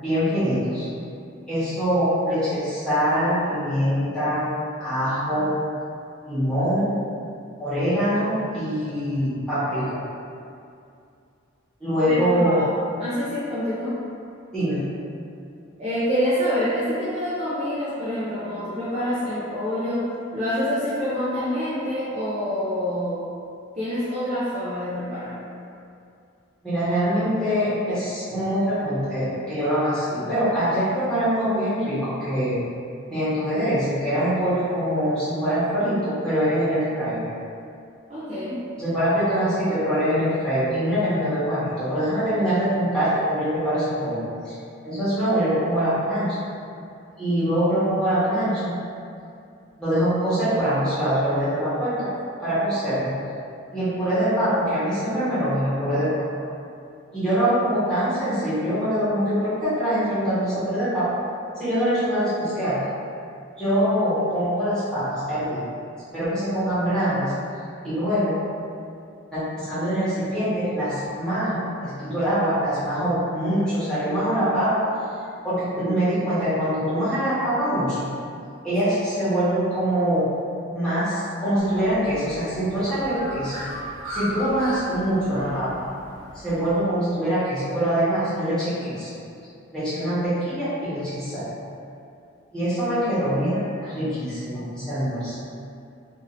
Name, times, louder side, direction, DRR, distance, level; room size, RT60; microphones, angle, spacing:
voice 1, 0.0-0.9 1.5-4.4 4.8-5.5 6.2-6.9 7.6-10.0 11.8-12.6 14.5-14.9 26.6-32.6 33.1-37.2 38.8-44.6 44.8-46.4 47.2-48.8 49.8-52.1 52.4-53.1 53.7-56.2 57.1-61.1 61.6-62.8 63.6-65.6 66.1-67.3 67.8-68.4 69.3-74.9 75.4-78.1 78.6-80.3 80.7-83.6 84.1-85.9 86.4-89.1 89.7-91.5 92.5-95.3, equal, 5° left, -15 dB, 1.4 m, -24 dB
voice 2, 12.1-12.7 13.0-14.0 15.8-23.2 23.8-25.5 38.1-38.6, equal, 30° right, -11 dB, 0.5 m, -26 dB
Bird, 81.6-86.8, equal, 85° right, 1.0 m, -36 dB
3.5 x 2.7 x 2.6 m, 2.5 s
head